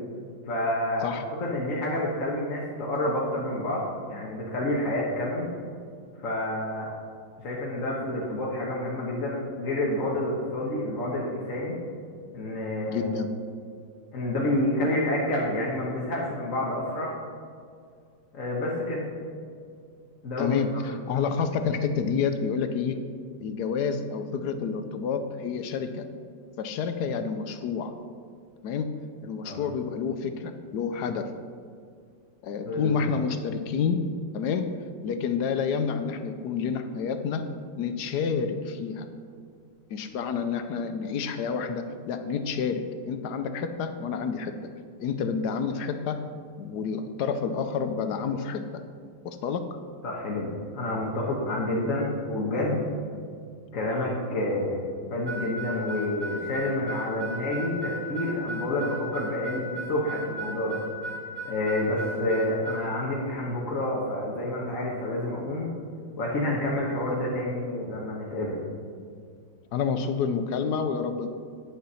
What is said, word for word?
صح. فاعتقد ان دي حاجه بتخلي الناس تقرب اكتر من بعض، يعني بتخلي الحياه تكمل. فشايف ان ده في الارتباط حاجه مهمه جدا، غير البعد الاقتصادي، البعد الانساني، ان جدا ان ده بيخلي الحياه تكمل، يعني ما بنزهقش من بعض اسرع. آه، بس كده ده وجهة تمام. نظري. وهلخص لك الحته ديت، بيقول لك ايه؟ الجواز او فكره الارتباط هي شركه. فالشركه يعني مشروع. تمام. المشروع اه بيبقى له فكره، له هدف. آه، طول ما احنا بالظبط. مشتركين، تمام، لكن ده لا يمنع ان احنا يكون لنا حياتنا نتشارك فيها. مش معنى ان احنا نعيش حياه واحده، لا، نتشارك. انت عندك حته وانا عندي حته، انت بتدعمني في حته والطرف الاخر بدعمه في حته. وصل لك؟ صح جدا، انا متفق معاك جدا، وبجد كلامك آه، فادني جدا، وشال من على دماغي تفكير. انا بقول لك بفكر بقالي الصبح في الموضوع ده. آه، بس آه، انا عندي امتحان بكره، فزي ما انت عارف فلازم اقوم، واكيد هنكمل الحوار ده تاني لما نتقابل. انا مبسوط بالمكالمه، ويا رب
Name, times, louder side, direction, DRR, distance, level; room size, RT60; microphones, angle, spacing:
voice 1, 0.5-1.1 1.4-5.5 6.2-6.9 7.4-11.8 12.3-13.2 14.1-17.1 18.3-19.1 20.2-20.8 29.4-29.6 32.6-33.1 50.0-52.9 53.7-54.8 55.1-60.8 61.4-65.7 66.2-68.6, left 1 dB, 45° left, -4 dB, 1.5 m, -29 dB
voice 2, 12.9-13.3 20.4-23.0 23.4-26.0 26.6-27.9 28.6-28.9 29.2-31.3 32.4-34.0 34.3-34.7 35.0-37.4 37.8-39.1 39.9-44.6 45.0-46.2 46.6-48.8 49.2-49.7 69.7-71.3, left 6 dB, 70° left, 8 dB, 1.1 m, -29 dB
Harmonica, 55.3-62.9, right 1 dB, 40° right, 1.3 m, -36 dB
9.5 x 7.0 x 5.6 m, 2.2 s
omnidirectional pair, 2.1 m